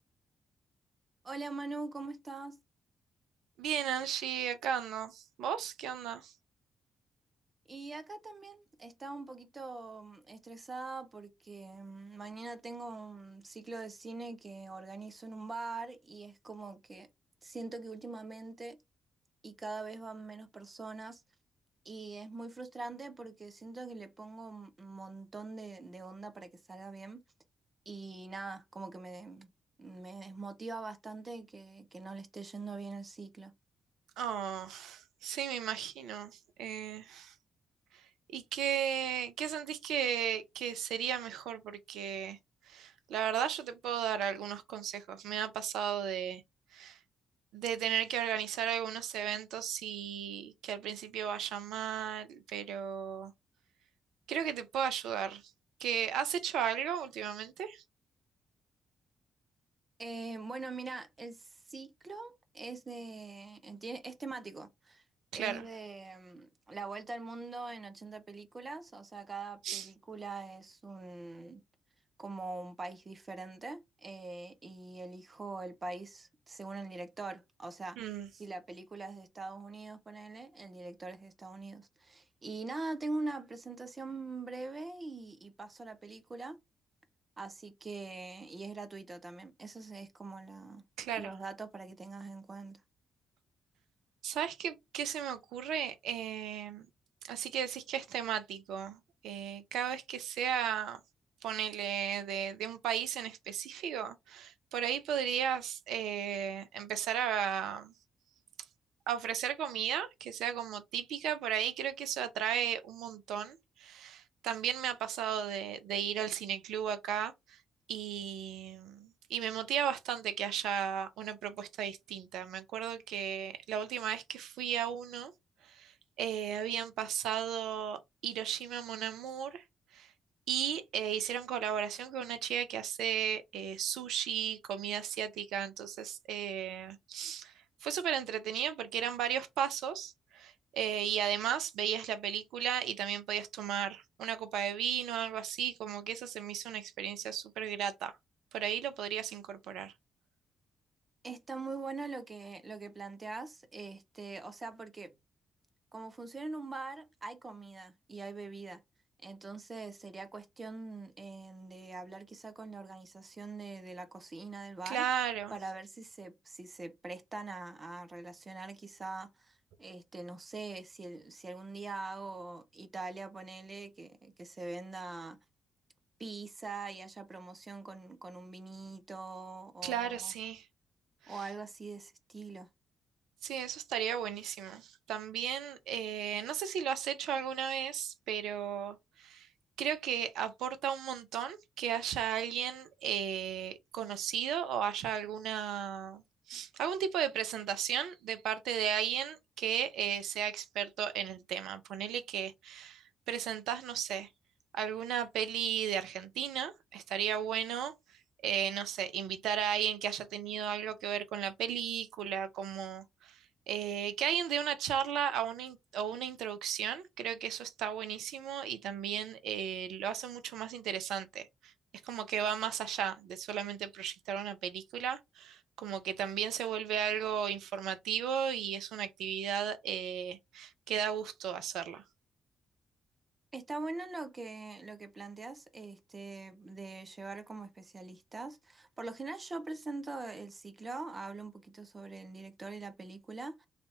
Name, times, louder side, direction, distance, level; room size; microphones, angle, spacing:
voice 1, 1.2-2.6 7.7-17.1 17.4-18.8 19.4-21.2 21.8-27.2 27.9-29.5 29.8-33.5 60.0-65.0 65.3-71.6 72.2-78.0 78.3-86.6 87.4-90.8 91.2-92.8 151.2-155.2 155.9-158.8 159.2-165.1 165.5-175.4 176.2-180.3 181.3-182.7 233.5-243.7, right 3 dB, 35° right, 0.8 m, -43 dB
voice 2, 3.6-6.3 34.2-37.3 38.3-42.4 42.7-46.4 46.7-47.0 47.5-53.3 54.3-55.4 55.8-57.8 65.3-65.7 69.6-69.9 78.0-78.3 91.0-91.3 94.2-96.9 97.2-101.0 101.4-107.9 109.1-117.6 117.9-125.3 125.6-125.9 126.2-129.6 129.9-130.1 130.5-137.5 137.8-148.1 148.5-149.9 164.9-165.6 179.8-180.7 181.2-181.4 183.4-189.5 189.8-196.2 196.5-204.3 204.7-207.9 208.4-213.4 213.7-221.7 222.0-232.0, right 9 dB, 75° right, 0.5 m, -35 dB
3.3 x 2.7 x 2.6 m
hypercardioid pair, 45°, 0 cm